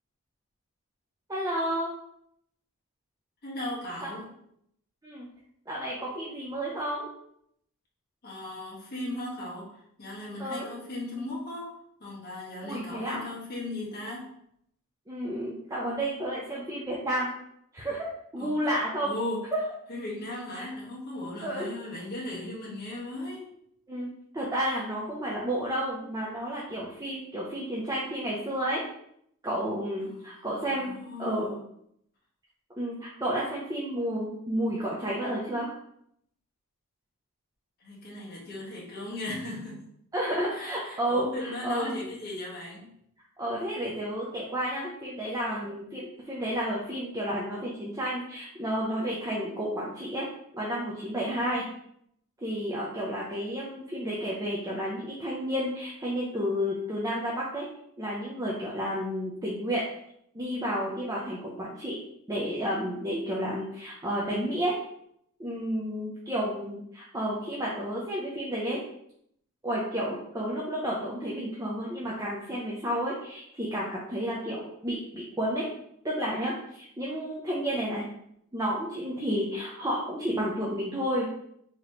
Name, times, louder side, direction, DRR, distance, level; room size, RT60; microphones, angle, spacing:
voice 1, 1.3-1.9 4.0-4.1 5.0-5.3 5.7-7.1 10.4-10.7 12.6-13.3 15.1-17.3 17.7-18.1 18.3-19.1 19.5-19.6 20.5-20.6 21.4-21.7 23.9-28.8 29.4-31.6 32.8-35.7 40.1-41.9 43.4-50.3 50.5-51.7 52.4-57.7 58.0-59.8 60.3-62.0 62.3-64.8 65.4-68.8 69.6-75.7 76.0-78.0 78.5-81.3, equal, 15° right, -6 dB, 0.6 m, -31 dB
voice 2, 3.4-4.3 8.2-14.3 18.4-18.6 19.0-19.5 19.9-23.4 30.0-30.4 30.7-31.6 37.8-39.9 40.5-42.9 45.5-45.7 51.5-51.7, left 1 dB, 45° left, -5 dB, 1.4 m, -37 dB
4.0 x 3.0 x 3.1 m, 0.72 s
head